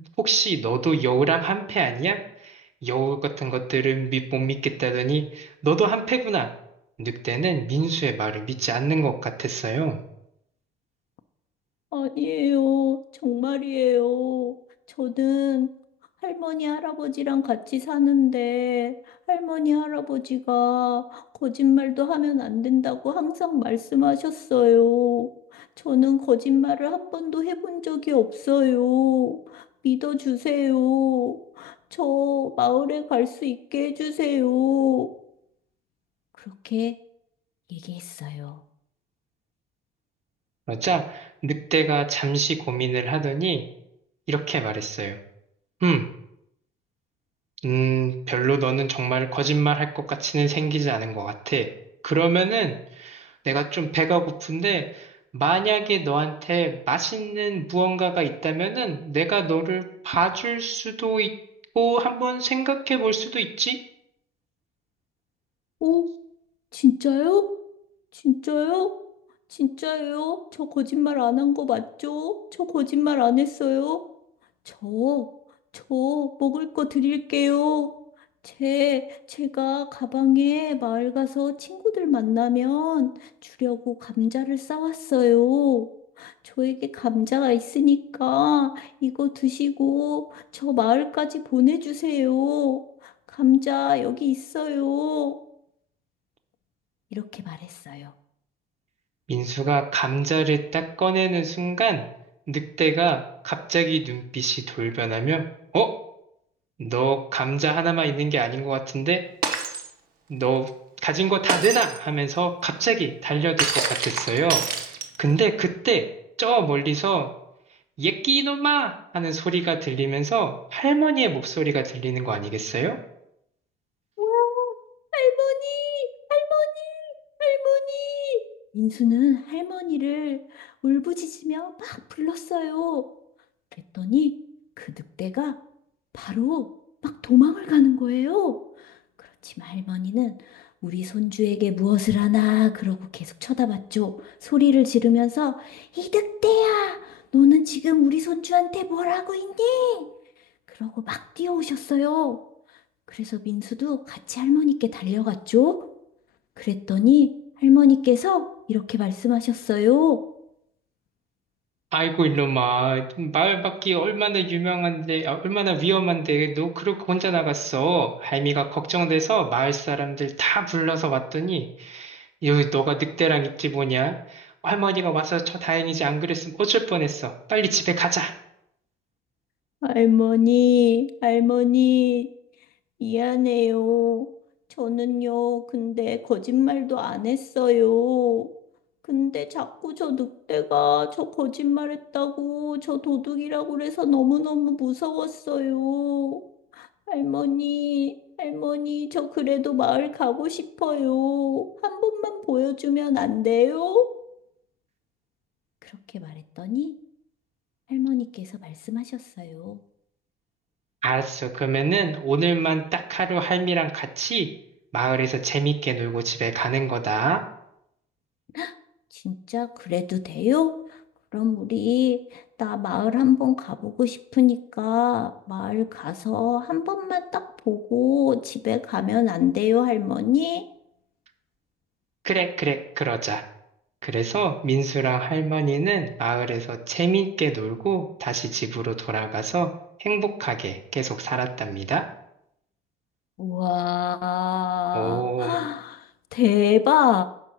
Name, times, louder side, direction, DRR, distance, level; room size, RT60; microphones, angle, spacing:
voice 1, 0.2-6.5 7.0-10.0 40.7-43.6 44.3-45.2 45.8-46.1 47.6-51.7 52.0-61.3 61.7-63.8 99.3-102.0 102.5-105.4 105.7-105.9 106.8-109.2 110.3-110.7 111.0-116.1 116.4-117.3 118.0-123.0 161.9-178.3 211.0-214.5 214.9-217.4 232.2-233.4 234.0-239.7 240.0-242.0 244.9-245.6, right 5 dB, 40° right, 8 dB, 0.7 m, -24 dB
voice 2, 11.9-14.5 15.0-15.7 16.2-18.9 19.3-35.1 36.6-37.0 37.7-38.6 65.8-66.0 66.7-67.4 68.2-68.9 69.6-74.0 74.7-75.3 75.7-77.9 78.4-79.0 79.3-85.9 86.2-95.4 97.1-98.1 124.2-124.7 125.1-127.1 127.4-128.4 128.7-133.1 133.9-134.3 134.8-135.5 136.1-136.7 137.0-138.5 138.8-138.9 139.4-150.1 150.8-152.4 153.1-155.8 156.6-157.3 157.6-160.2 179.8-182.3 183.0-184.3 184.8-188.5 189.1-196.4 196.8-204.1 206.1-207.0 207.9-209.8 218.5-218.7 219.1-220.7 221.3-230.6 243.4-246.0 246.3-247.2, left 11 dB, 65° left, 10 dB, 0.4 m, -23 dB
Shatter, 109.4-109.9 111.5-112.0 113.6-115.3, right 5 dB, 60° right, 1.0 m, -25 dB
5.5 x 4.6 x 6.1 m, 0.77 s
cardioid pair, 110°, 17 cm